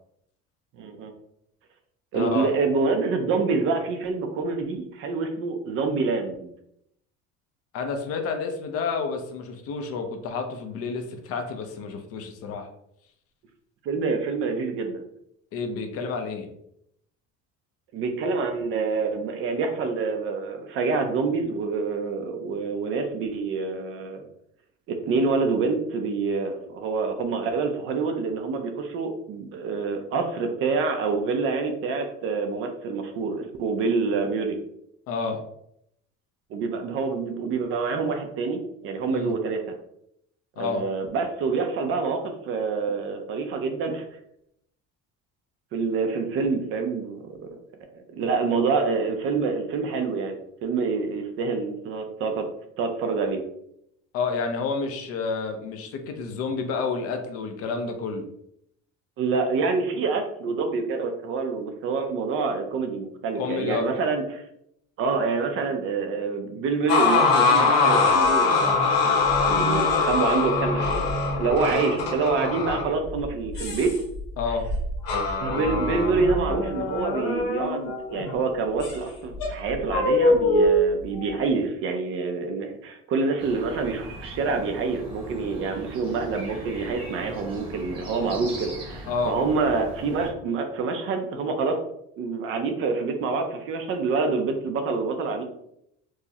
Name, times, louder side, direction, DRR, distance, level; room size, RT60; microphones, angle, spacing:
voice 1, 0.8-1.1 2.1-6.5 13.8-15.0 17.9-24.3 24.9-34.6 36.5-39.7 40.6-44.0 45.7-47.6 47.9-52.5 52.8-53.4 59.2-64.4 65.0-73.9 75.4-91.8 92.2-95.4, right 4 dB, 45° right, 5 dB, 0.5 m, -27 dB
voice 2, 2.1-2.5 7.7-12.7 15.5-16.5 35.1-35.4 39.1-39.3 40.6-40.8 54.1-58.3 63.4-63.9 74.4-74.7 89.1-89.4, left 4 dB, 50° left, 5 dB, 0.5 m, -29 dB
sound 1, 66.9-78.4 78.8-78.9 79.4-81.3, left 3 dB, 75° left, 1.3 m, -23 dB
sound 2, 83.4-90.3, right 1 dB, 15° right, 1.2 m, -40 dB
4.6 x 2.0 x 2.7 m, 0.74 s
cardioid pair, 175°, 31 cm